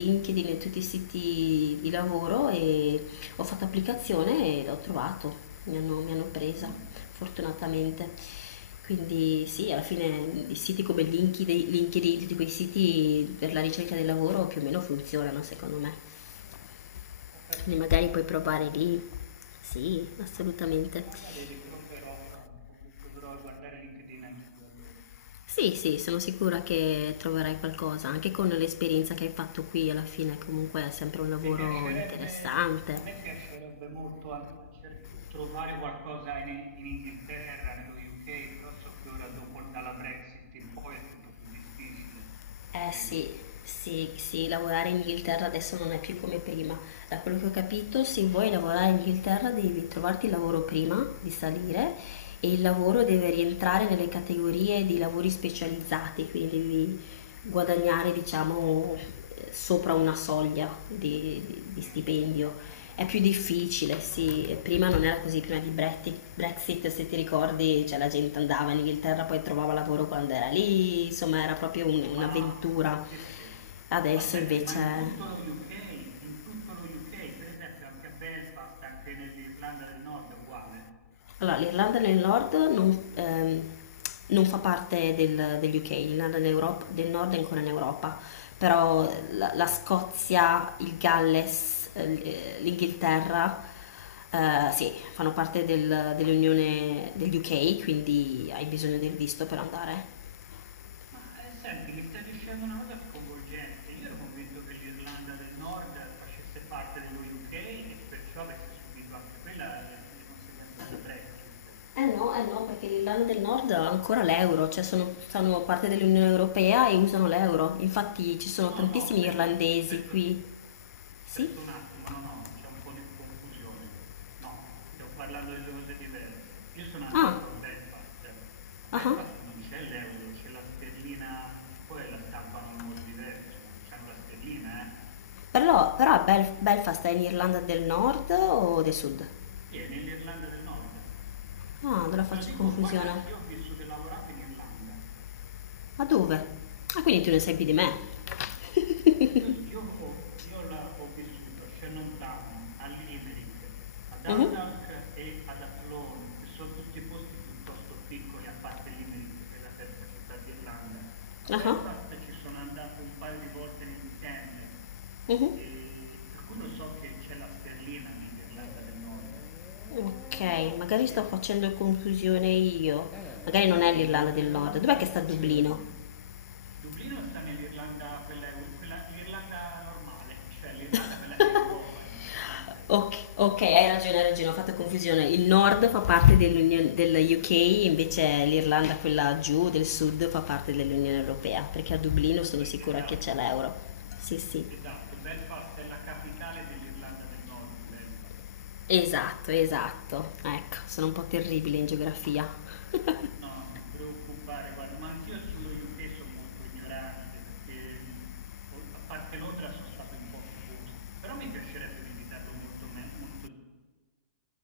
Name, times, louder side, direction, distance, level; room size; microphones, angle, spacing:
voice 1, 0.0-3.0 3.4-5.3 5.7-6.7 7.2-8.1 8.9-15.9 17.7-19.0 19.8-21.1 25.6-33.0 42.7-43.3 43.9-46.8 47.1-52.0 52.4-57.0 57.5-59.0 59.7-62.5 63.0-73.0 73.9-75.2 81.4-83.7 84.3-88.2 88.6-91.6 92.0-93.6 94.3-100.0 112.0-120.4 121.4-121.5 127.1-127.4 128.9-129.2 135.5-139.3 141.8-143.3 146.0-146.5 146.9-148.0 148.3-148.5 148.8-149.6 154.3-154.6 161.5-161.9 165.3-165.6 169.9-173.1 173.5-175.8 180.9-181.8 182.2-182.6 182.9-193.7 194.3-194.7 198.9-202.5 202.9-203.3, left 11 dB, 65° left, 0.4 m, -27 dB
voice 2, 6.6-6.9 17.3-18.2 18.4-18.7 21.0-25.0 31.4-32.7 32.9-42.3 42.9-43.2 53.1-53.2 61.8-62.0 62.7-63.2 72.1-72.6 73.1-73.5 74.1-80.9 101.1-111.7 118.6-119.5 119.9-120.2 121.3-123.9 124.4-124.7 125.0-128.4 128.8-134.9 139.7-141.1 142.3-145.0 147.7-147.9 149.3-153.7 154.1-161.1 161.4-164.7 165.5-169.5 171.1-171.2 176.8-182.9 192.6-193.5 194.7-198.3 203.4-208.2 208.7-210.9 211.2-213.5, right 3 dB, 45° right, 3.8 m, -42 dB
Male speech man speaking, 168.6-171.6 173.1-176.1, left 2 dB, 10° left, 1.2 m, -45 dB
18.0 x 9.7 x 4.4 m
hypercardioid pair, 145°, 9 cm